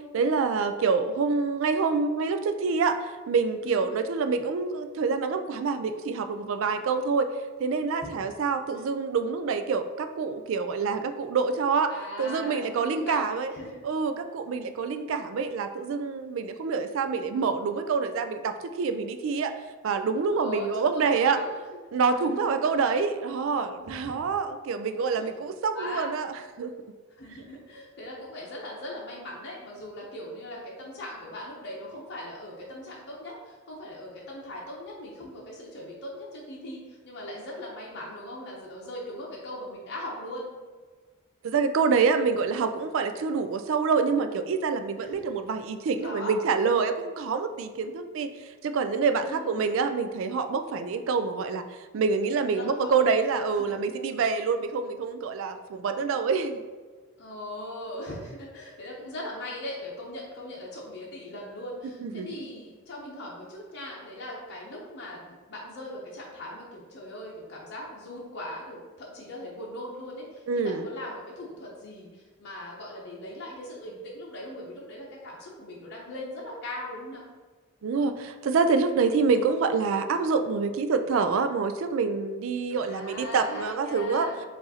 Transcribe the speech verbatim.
Đấy là, kiểu, hôm ngay hôm ngay lúc trước thi á, mình, kiểu, nói chung là mình cũng thời gian nó gấp quá mà, mình cũng chỉ học được một vài câu thôi. Thế nên á, chả hiểu sao tự dưng đúng lúc đấy, kiểu, các cụ, kiểu, gọi là, các cụ độ cho á, tự dưng mình lại có linh cảm ấy. Ừ, các cụ mình lại có linh cảm ấy, là tự dưng mình lại không hiểu tại sao mình lại mở đúng cái câu đấy ra mình đọc trước khi mà mình đi thi á. Và đúng lúc mà mình gõ bốc đề á, nó trúng vào cái câu đấy. Đó, đó, kiểu, mình, gọi là, mình cũng sốc luôn Wow! á. Thế là cũng phải rất là rất là may mắn đấy, mặc dù là, kiểu như là, cái tâm trạng của bạn lúc đấy nó không phải là ở cái tâm trạng tốt nhất, không phải là ở cái tâm thái tốt nhất, mình không có cái sự chuẩn bị tốt nhất trước khi thi, nhưng mà lại rất là may mắn, đúng không? Là d nó rơi đúng vào cái câu mà mình đã học luôn. Thực ra cái câu đấy á, mình, gọi là, học cũng, gọi là, chưa đủ có sâu đâu, nhưng mà, kiểu, ít ra là mình vẫn biết được một vài ý chính để mà mình Đó. trả lời á, cũng có một tí kiến thức đi. Chứ còn những người bạn khác của mình á, mình thấy họ bốc phải những cái câu mà, gọi là, mình nghĩ là mình Lâm bốc vào câu đấy là, ừ, là mình sẽ đi về luôn, mình không mình không, gọi là, phỏng vấn nữa đâu ấy. Ồ! Thế là cũng rất là may đấy, phải công nhận công nhận là trộm vía tỷ lần luôn. Thế thì cho mình hỏi một chút nha, đấy là cái lúc mà bạn rơi vào cái trạng thái mà, kiểu, trời ơi, kiểu, cảm giác run quá, kiểu, thậm chí là thấy buồn nôn luôn ấy, thì bạn có Ừm. làm một cái thủ thuật gì mà, gọi là, để lấy lại cái sự bình tĩnh lúc đấy không? Bởi vì lúc đấy là cái cảm xúc của mình nó đang lên rất là cao, đúng không nào? Đúng rồi. Thật ra thì lúc đấy thì mình cũng, gọi là, áp dụng một cái kỹ thuật thở á, mà hồi trước mình đi, gọi là, mình đi tập, À, ờ, hay các thứ á. nha!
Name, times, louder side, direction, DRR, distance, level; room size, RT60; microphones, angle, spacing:
voice 1, 0.1-7.3 7.6-11.9 12.2-13.5 13.8-19.5 19.8-21.4 21.9-26.7 41.4-56.6 62.0-62.3 70.5-70.9 77.8-84.3, right 5 dB, 65° right, 9 dB, 0.3 m, -26 dB
voice 2, 3.6-4.0 8.2-8.3 11.9-13.8 20.3-21.5 22.2-22.4 23.8-24.1 25.2-25.4 25.7-26.1 27.2-40.5 45.0-45.3 46.0-46.4 46.6-47.0 49.2-49.6 52.5-53.2 53.5-53.8 57.2-77.3 82.7-84.4, left 1 dB, 55° left, -4 dB, 0.8 m, -40 dB
4.8 x 2.6 x 4.1 m, 1.4 s
head